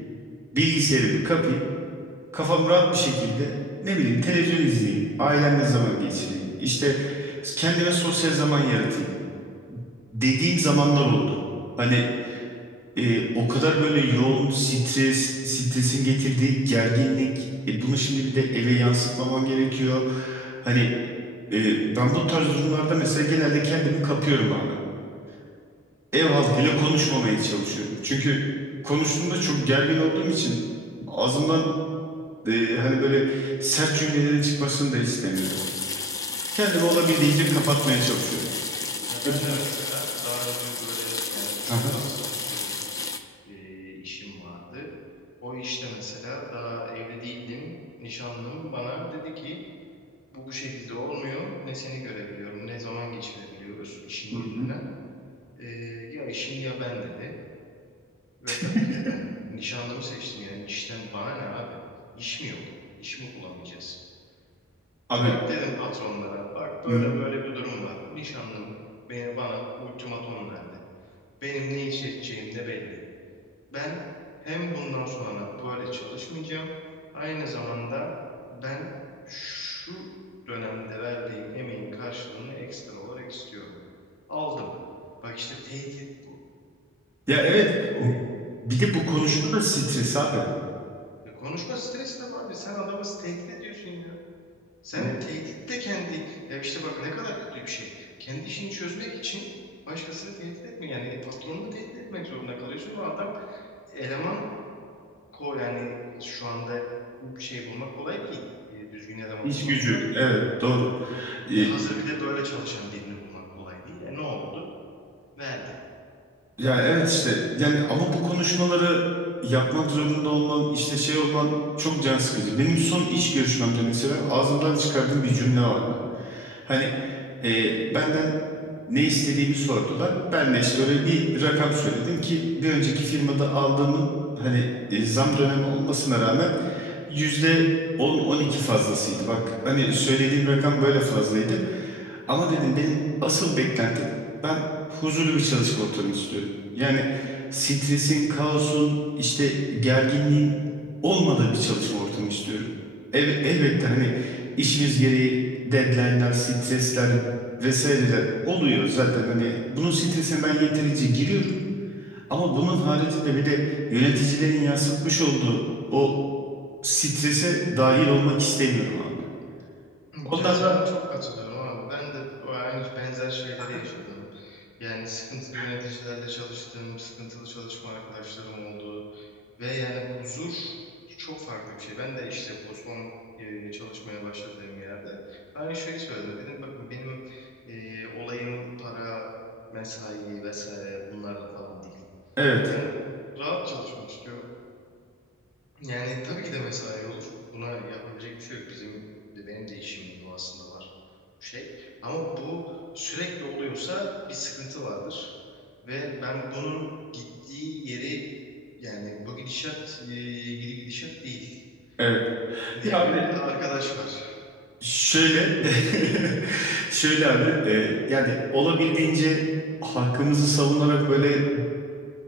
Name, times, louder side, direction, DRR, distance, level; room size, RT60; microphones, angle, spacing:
voice 1, 0.5-1.6 2.3-3.5 3.8-9.1 9.7-9.8 10.1-11.4 11.8-12.5 13.0-20.9 21.5-24.8 26.1-28.4 28.8-30.6 31.1-31.7 32.4-35.6 36.5-38.4 39.2-39.4 41.7-41.9 54.3-54.7 58.5-58.6 65.1-65.3 66.9-67.1 87.3-88.1 88.6-90.5 95.0-95.1 109.4-111.7 116.6-119.0 119.4-128.3 128.9-134.1 134.4-137.6 138.0-144.1 144.4-144.6 144.9-146.5 146.7-150.5 151.0-152.7 153.1-155.3 155.6-157.3 157.6-161.5 162.1-165.6 165.9-166.1 166.8-169.1 170.3-170.7 175.5-175.7 192.4-192.6 212.0-212.2 212.5-213.2 214.8-219.4 219.8-221.6, right 1 dB, 15° right, -4 dB, 3.1 m, -23 dB
sound 1, 35.3-43.2, left 4 dB, 15° left, 0.8 m, -31 dB
voice 2, 39.1-42.8 43.4-44.9 45.4-47.7 48.0-49.6 50.3-54.8 55.6-57.3 58.4-61.8 62.1-62.6 63.0-64.0 65.2-68.7 69.1-70.7 71.4-73.0 73.7-74.0 74.4-76.7 77.1-78.1 78.5-78.9 79.3-80.1 80.5-83.7 84.3-84.7 85.2-86.4 87.9-88.1 89.2-89.4 91.2-94.2 94.8-99.5 99.9-104.5 105.3-106.9 107.2-108.4 108.7-110.2 111.5-114.7 115.4-115.8 170.1-170.8 171.2-179.3 179.6-180.8 181.2-183.1 183.4-189.3 189.7-191.9 192.7-192.9 193.4-194.5 195.8-200.9 201.4-205.3 205.8-208.3 208.8-211.6 212.7-214.4, left 1 dB, 70° left, -3 dB, 3.4 m, -35 dB
27.0 x 11.0 x 4.4 m, 2.3 s
head